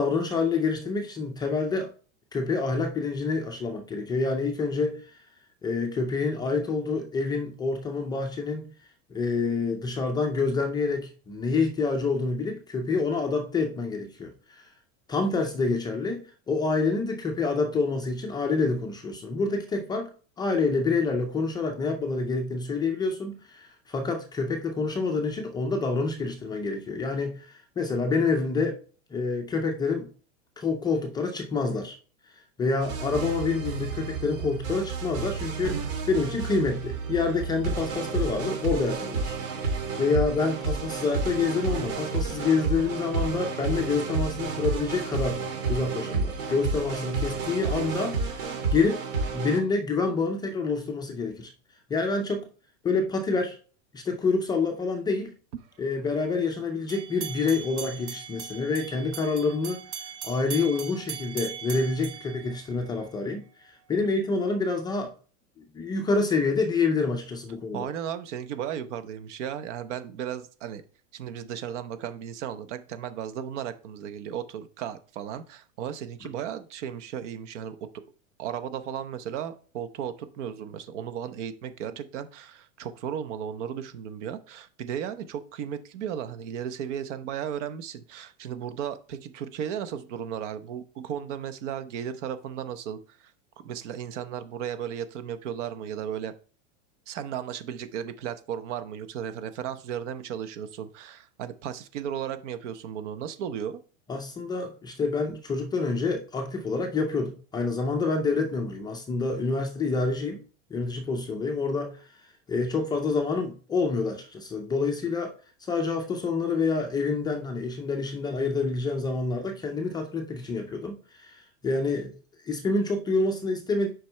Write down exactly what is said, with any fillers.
davranış hâlini geliştirmek için temelde köpeğe ahlak bilincini aşılamak gerekiyor. Yani ilk önce e, köpeğin ait olduğu evin, ortamın, bahçenin e, dışarıdan gözlemleyerek neye ihtiyacı olduğunu bilip köpeği ona adapte etmen gerekiyor. Tam tersi de geçerli. O ailenin de köpeğe adapte olması için aileyle de konuşuyorsun. Buradaki tek fark aileyle, bireylerle konuşarak ne yapmaları gerektiğini söyleyebiliyorsun. Fakat köpekle konuşamadığın için onda davranış geliştirmen gerekiyor. Yani mesela benim evimde e, köpeklerim koltuklara çıkmazlar. Veya arabama bindiğimde köpeklerin koltuklara çıkmazlar çünkü benim için kıymetli. Yerde kendi paspasları vardır, orada yatarlar. Veya ben paspassız ayakta gezdim ama paspassız gezdiğim zaman da benimle göğüs temasını kurabilecek kadar uzaklaşırlar. Göğüs temasını kestiği anda gelip benimle güven bağını tekrar oluşturması gerekir. Yani ben çok böyle pativer, işte kuyruk salla falan değil, e, beraber yaşanabilecek bir birey olarak yetiştirmesini ve kendi kararlarını aileye uygun şekilde verebilecek bir köpek yetiştirme taraftarıyım. Benim eğitim alanım biraz daha yukarı seviyede diyebilirim açıkçası bu konuda. Aynen abi, seninki bayağı yukarıdaymış ya. Yani ben biraz hani şimdi biz dışarıdan bakan bir insan olarak temel bazda bunlar aklımıza geliyor. Otur, kalk falan. Ama seninki bayağı şeymiş ya, iyiymiş yani. Otur, arabada falan mesela koltuğa oturtmuyorsun mesela. Onu falan eğitmek gerçekten çok zor olmalı. Onları düşündüm bir an. Bir de yani çok kıymetli bir alan. Hani ileri seviyeye sen bayağı öğrenmişsin. Şimdi burada peki Türkiye'de nasıl durumlar abi? Bu, bu konuda mesela gelir tarafında nasıl? Mesela insanlar buraya böyle yatırım yapıyorlar mı? Ya da böyle seninle anlaşabilecekleri bir platform var mı? Yoksa refer referans üzerinde mi çalışıyorsun? Hani pasif gelir olarak mı yapıyorsun bunu? Nasıl oluyor? Aslında işte ben çocuktan önce aktif olarak yapıyordum. Aynı zamanda ben devlet memuruyum. Aslında üniversitede idareciyim. Yönetici pozisyondayım. Orada e, çok fazla zamanım olmuyordu açıkçası. Dolayısıyla sadece hafta sonları veya evimden, hani eşimden, işimden ayırabileceğim zamanlarda kendimi tatmin etmek için yapıyordum. Yani ismimin çok duyulmasını isteme,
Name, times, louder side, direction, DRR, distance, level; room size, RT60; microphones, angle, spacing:
voice 1, 0.0-1.9 2.3-5.1 5.6-8.7 9.1-14.6 15.1-20.1 20.4-28.8 29.1-30.1 30.6-32.0 32.6-35.8 36.1-39.4 40.0-45.4 45.7-48.4 48.7-49.0 49.3-51.5 51.9-52.5 52.8-53.6 53.9-55.3 55.8-59.9 60.2-63.4 63.9-65.1 65.7-67.9 104.1-110.4 110.7-112.0 112.5-115.3 115.6-122.1 122.5-123.9, left 4 dB, 10° left, 3 dB, 0.4 m, -27 dB
sound 1, 32.8-49.6, right 4 dB, 85° right, 2.2 m, -31 dB
sound 2, 56.9-63.1, right 8 dB, 40° right, 0.8 m, -39 dB
voice 2, 67.7-70.8 71.1-78.0 78.4-96.3 97.1-103.8, right 9 dB, 65° right, 11 dB, 1.0 m, -35 dB
7.3 x 5.3 x 3.3 m, 0.39 s
supercardioid pair, 150°, 39 cm